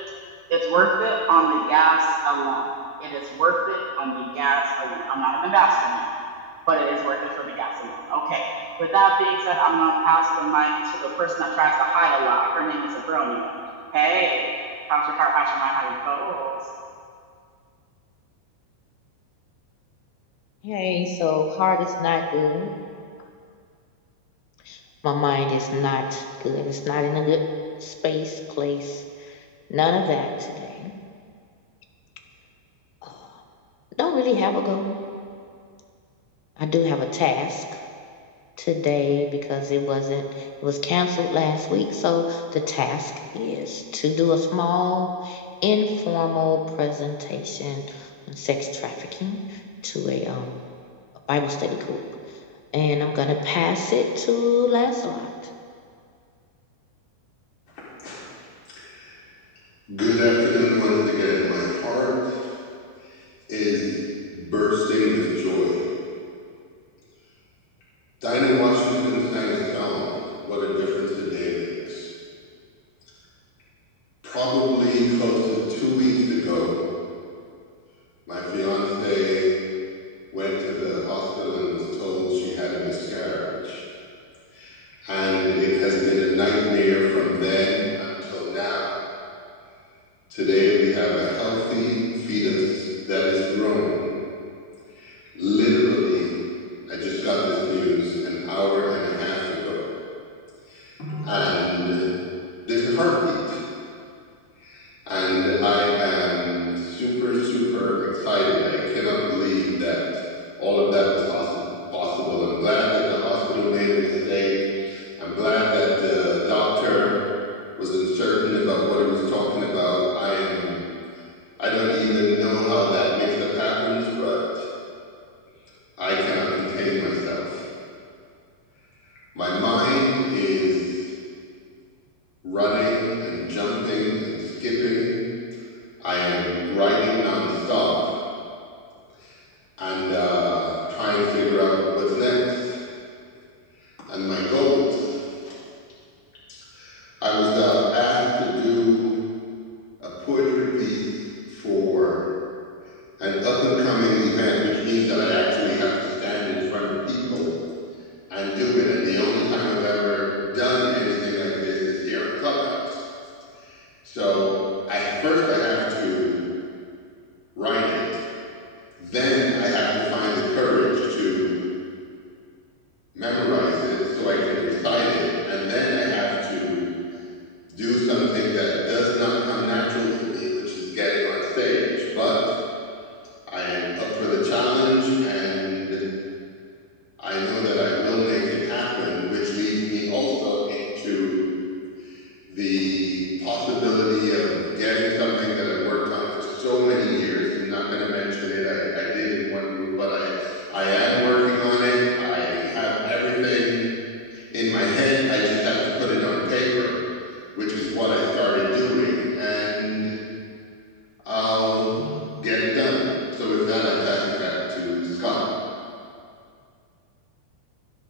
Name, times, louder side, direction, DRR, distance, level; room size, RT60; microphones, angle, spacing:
voice 1, 0.5-2.7 3.0-6.1 6.7-8.4 8.8-10.7 11.0-13.5 13.9-14.5 14.9-16.6, right 4 dB, 85° right, 1 dB, 2.0 m, -21 dB
voice 2, 20.6-22.7 24.7-24.8 25.0-27.4 27.8-29.4 29.7-30.9 33.0-33.4 34.0-35.0 36.6-37.8 38.6-50.6 51.3-52.0 52.7-55.3, left 6 dB, 75° left, 6 dB, 2.9 m, -24 dB
voice 3, 59.9-62.4 63.5-64.0 64.3-65.8 68.2-70.2 70.4-72.1 74.2-76.8 78.3-79.5 80.3-83.8 84.5-88.9 90.3-94.1 95.0-96.3 96.9-99.9 100.7-102.1 102.7-103.6 104.6-110.2 110.6-111.6 111.9-117.2 117.8-120.8 121.6-124.6 126.0-127.6 129.4-131.1 132.4-135.1 136.0-138.2 139.2-139.3 139.8-142.8 144.1-145.2 146.7-149.2 150.0-152.3 153.2-157.5 158.3-163.0 163.7-163.8 164.0-164.5 164.9-166.4 167.6-168.2 169.0-171.6 173.2-176.9 177.8-182.6 183.5-186.0 187.2-191.5 192.5-203.8 204.3-207.0 207.6-210.2 211.3-215.4, left 1 dB, 35° left, -9 dB, 5.4 m, -23 dB
23.5 x 11.0 x 4.1 m, 2.2 s
omnidirectional pair, 5.4 m